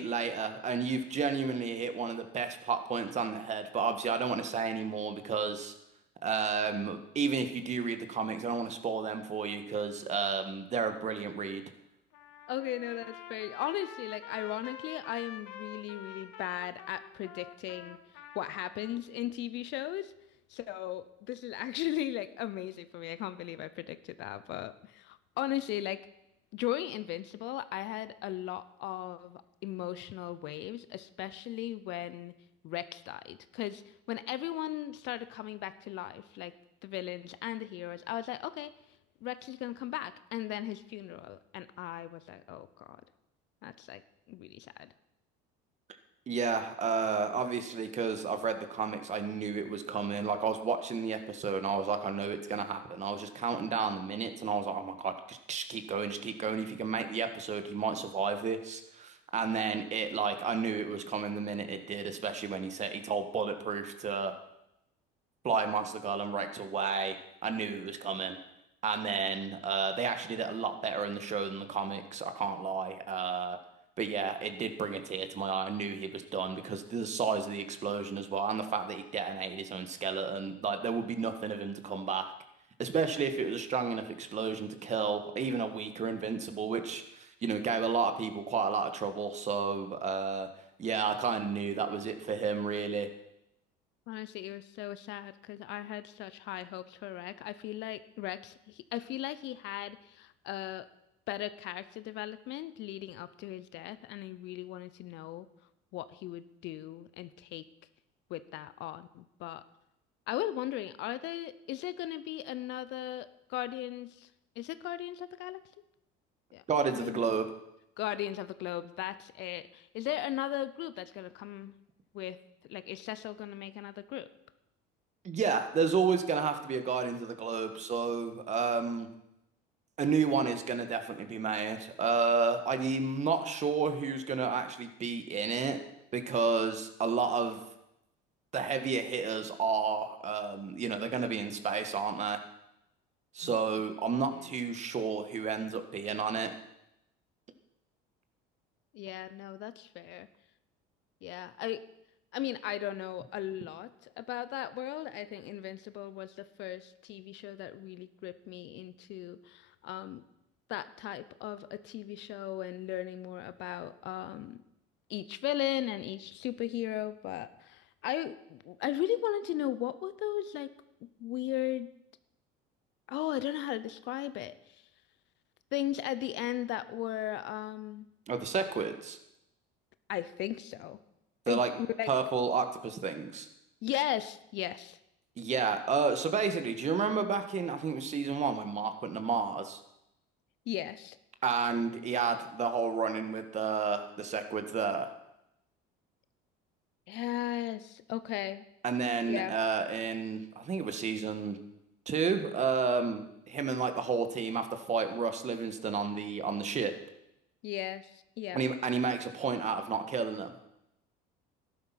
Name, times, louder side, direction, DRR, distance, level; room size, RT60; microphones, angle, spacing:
voice 1, 0.0-5.7 6.2-11.6 46.3-64.3 65.4-67.2 67.4-68.4 68.8-73.6 74.0-82.3 82.8-90.5 90.8-93.1 116.7-117.5 125.2-129.1 130.0-135.8 136.1-137.6 138.5-142.4 143.3-146.5 178.3-179.2 181.5-181.7 182.1-183.5 185.4-189.8 191.4-195.1 198.8-201.6 202.1-206.9 208.5-210.5, right 5 dB, 35° right, 9 dB, 1.5 m, -32 dB
Trumpet, 12.1-19.0, left 9 dB, 80° left, 1.5 m, -47 dB
voice 2, 12.5-18.0 18.3-20.1 20.5-26.0 26.5-32.3 32.6-33.8 34.1-36.5 36.8-38.7 39.2-42.7 43.6-44.0 44.3-44.9 94.1-100.9 101.3-105.5 105.9-107.6 108.3-109.6 110.3-114.3 114.6-115.6 116.5-116.6 116.9-117.2 118.0-121.7 122.1-122.4 122.7-124.3 143.4-143.6 144.3-144.5 148.9-150.3 151.2-151.8 152.3-160.2 160.7-164.6 165.1-170.7 171.2-171.9 173.1-174.5 175.7-178.1 180.1-181.0 181.5-182.1 183.8-185.0 190.7-191.2 197.1-198.6 199.3-199.5 207.6-208.6, left 14 dB, 65° left, 15 dB, 0.8 m, -37 dB
13.0 x 11.5 x 5.8 m, 0.82 s
supercardioid pair, 110°, 20 cm